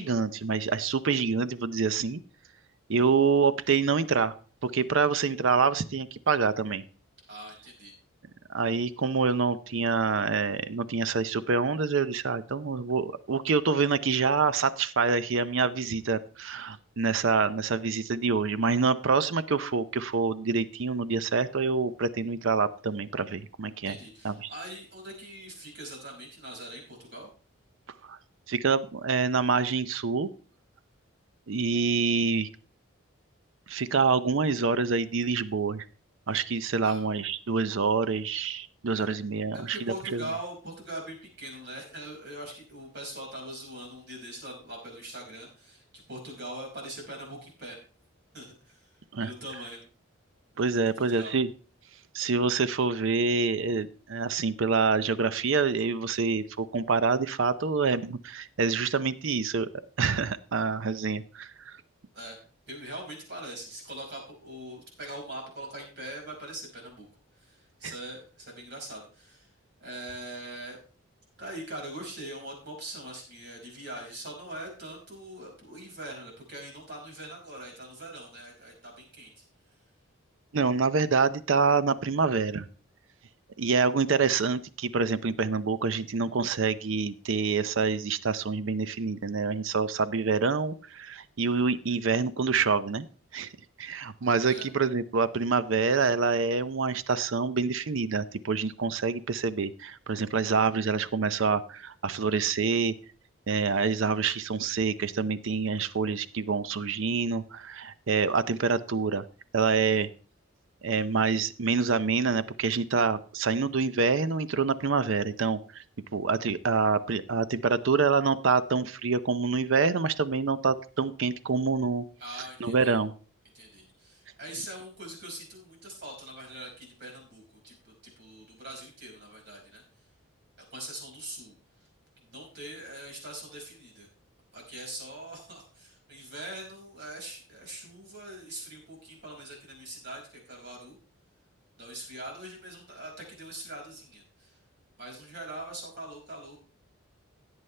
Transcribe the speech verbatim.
gigante, mas as super gigantes, vou dizer assim, eu optei em não entrar. Porque para você entrar lá, você tinha que pagar também. Ah, entendi. Aí, como eu não tinha, é, não tinha essas super ondas, eu disse, ah, então eu vou- o que eu tô vendo aqui já satisfaz aqui a minha visita nessa, nessa visita de hoje. Mas na próxima que eu for, que eu for direitinho no dia certo, eu pretendo entrar lá também para ver como é que é. Entendi. Tá? Aí, onde é que fica exatamente Nazaré, em Portugal? Fica, é, na margem sul e fica a algumas horas aí de Lisboa. Acho que, sei lá, Ah, umas duas horas, duas horas e meia, é acho porque que dá pra chegar. Portugal, Portugal é bem pequeno, né? Eu, eu acho que o pessoal tava zoando um dia desse lá, lá pelo Instagram que Portugal é parecer Pernambuco em pé, pelo É. tamanho Pois de é, pois é. Portugal. Se, se você for ver, é, é, assim, pela geografia, e você for comparar, de fato, é, é justamente isso, a resenha. É, eu- realmente parece. Se colocar o, se pegar o mapa e colocar em pé, vai parecer Pernambuco. Isso é, isso é bem engraçado. É, tá aí, cara, eu gostei. É uma ótima opção, assim, é, de viagem. Só não é tanto o inverno, né? Porque aí não tá no inverno agora, aí tá no verão, né? Aí tá bem quente. Não, na verdade, tá na primavera. E é algo interessante que, por exemplo, em Pernambuco a gente não consegue ter essas estações bem definidas, né? A gente só sabe verão e o inverno quando chove, né? Mas Pois aqui, é. por exemplo, a primavera, ela é uma estação bem definida. Tipo, a gente consegue perceber. Por exemplo, as árvores, elas começam a, a florescer, é, as árvores que são secas também tem as folhas que vão surgindo, é, a temperatura, ela é é mais menos amena, né? Porque a gente tá saindo do inverno e entrou na primavera. Então, tipo, a, tri- a, pri- a temperatura ela não tá tão fria como no inverno, mas também não tá tão quente como no, Ah, no entendi. verão. Entendi. É, isso é uma coisa que eu sinto muita falta, na verdade, aqui de Pernambuco. Tipo, tipo do Brasil inteiro, na verdade, né? É, com exceção do sul. Não ter é, estação definida. Aqui é só inverno, é, ch- é chuva, esfria um pouquinho, pelo menos aqui na minha cidade, que é Caruaru, dá uma esfriada. Hoje mesmo tá- até que deu uma esfriadazinha. Mas no geral é só calor, calor.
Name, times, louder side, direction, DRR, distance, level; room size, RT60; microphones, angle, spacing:
voice 1, 0.0-2.2 2.9-4.3 4.6-6.8 8.5-24.0 24.2-24.5 28.0-28.2 28.5-30.3 31.5-32.5 33.7-35.8 36.3-40.2 49.1-49.3 50.6-51.5 52.1-59.7 60.0-61.8 67.8-67.9 80.5-82.7 83.6-93.1 93.3-93.5 93.8-102.9 103.5-109.2 109.5-110.1 110.8-115.8 116.1-122.0 122.4-123.1, right 5 dB, 70° right, 15 dB, 0.6 m, -26 dB
voice 2, 7.3-7.9 23.9-27.3 36.8-37.0 38.9-39.1 39.5-47.8 48.3-48.9 49.2-49.8 50.5-51.3 62.1-67.1 67.4-69.5 69.8-70.8 71.4-79.4 94.5-94.7 122.2-122.9 123.5-129.8 130.7-131.6 132.2-134.1 134.5-141.0 141.8-144.6 145.0-146.6, right 1 dB, 50° right, 0 dB, 5.4 m, -42 dB
16.5 x 8.0 x 3.3 m, 0.39 s
head